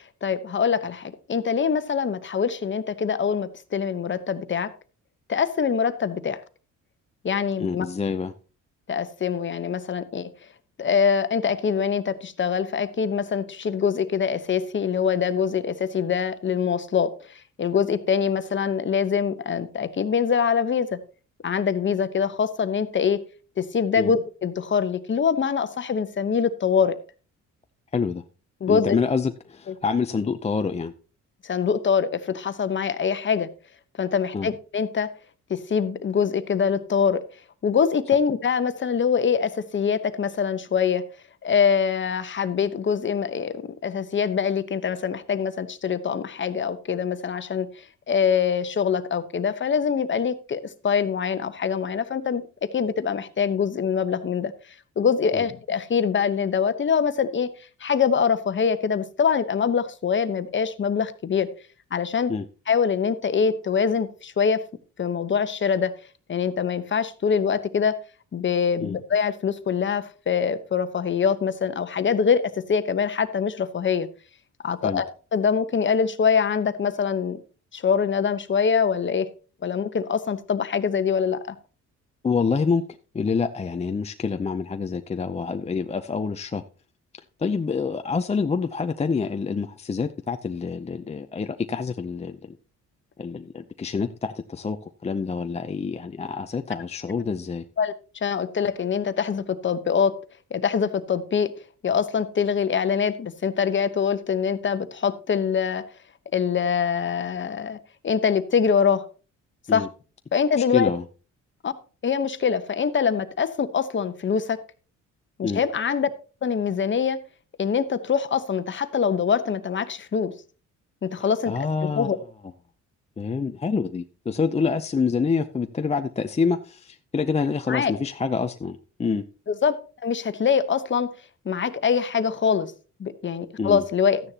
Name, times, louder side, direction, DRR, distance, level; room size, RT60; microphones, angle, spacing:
voice 1, 0.2-4.7 5.3-6.4 7.2-7.9 8.9-10.3 10.8-21.0 21.4-23.2 23.6-26.9 28.6-29.0 29.7-29.8 31.4-33.5 34.0-35.1 35.5-37.2 37.6-41.0 41.4-54.5 55.0-57.5 57.8-61.5 61.9-62.3 62.7-64.6 65.0-65.9 66.3-68.0 68.3-74.1 74.6-75.1 75.3-77.4 77.7-79.3 79.6-81.5 97.8-97.9 98.2-100.1 100.5-101.5 101.8-105.8 106.3-107.8 108.0-109.1 109.7-109.8 110.3-110.9 111.6-111.7 112.0-114.6 115.4-116.1 116.4-117.2 117.6-120.3 121.0-121.5 121.8-122.2 127.7-127.9 129.5-131.1 131.4-132.7 133.0-134.2, left 6 dB, 40° left, 12 dB, 1.0 m, -24 dB
voice 2, 7.6-8.3 24.0-24.1 27.9-28.2 28.7-30.9 34.3-34.5 55.3-55.5 62.3-62.5 68.8-69.0 74.8-75.0 82.2-82.8 83.1-86.6 87.4-92.6 93.2-97.6 109.7-109.9 110.6-111.0 115.4-115.6 121.5-122.1 123.2-129.2 133.6-133.8, left 5 dB, 20° left, 8 dB, 0.5 m, -27 dB
13.0 x 9.7 x 2.8 m, 0.36 s
cardioid pair, 90°, 30 cm